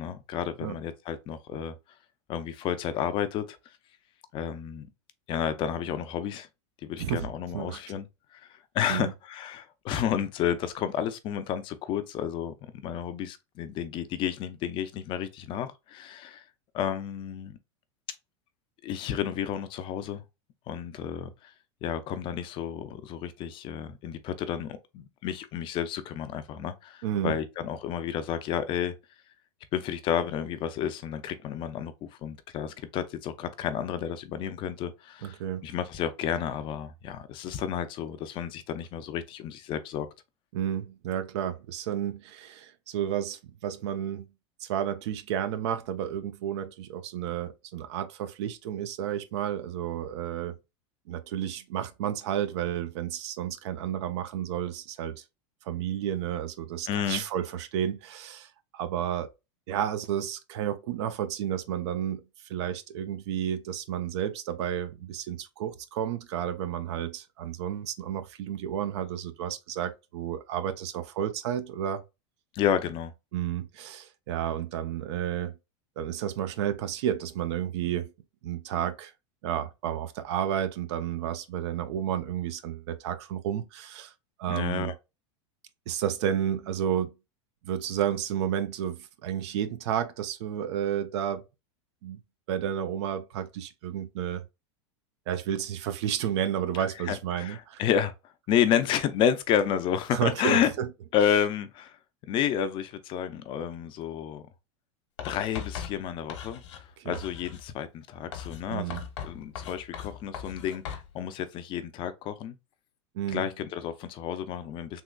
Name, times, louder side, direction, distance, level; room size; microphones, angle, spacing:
voice 1, 0.0-1.7 2.3-3.6 4.3-4.9 5.3-6.5 6.8-8.1 8.3-16.4 16.7-17.6 18.8-20.2 20.7-21.5 21.8-28.9 29.7-40.1 56.9-57.2 72.5-73.1 84.5-84.9 96.8-98.1 98.5-100.7 101.1-102.0 102.3-104.4 105.2-109.0 109.2-112.5 113.3-115.0, left 9 dB, 35° left, 0.4 m, -31 dB
voice 2, 27.0-27.4 35.2-35.7 40.5-44.3 44.6-50.6 51.1-55.2 55.7-59.3 59.7-62.2 62.5-72.0 73.3-75.5 76.0-78.1 78.4-79.1 79.4-84.1 84.4-84.9 85.9-87.1 87.6-91.4 92.0-92.2 92.5-94.4 95.3-97.8 100.1-100.9 107.0-107.2 108.7-109.0 113.1-113.5, right 10 dB, 65° right, 0.6 m, -31 dB
Writing, 105.2-106.9 107.1-107.7 108.3-111.1, left 8 dB, 85° left, 1.1 m, -39 dB
3.7 x 3.0 x 2.2 m
supercardioid pair, 140°, 15 cm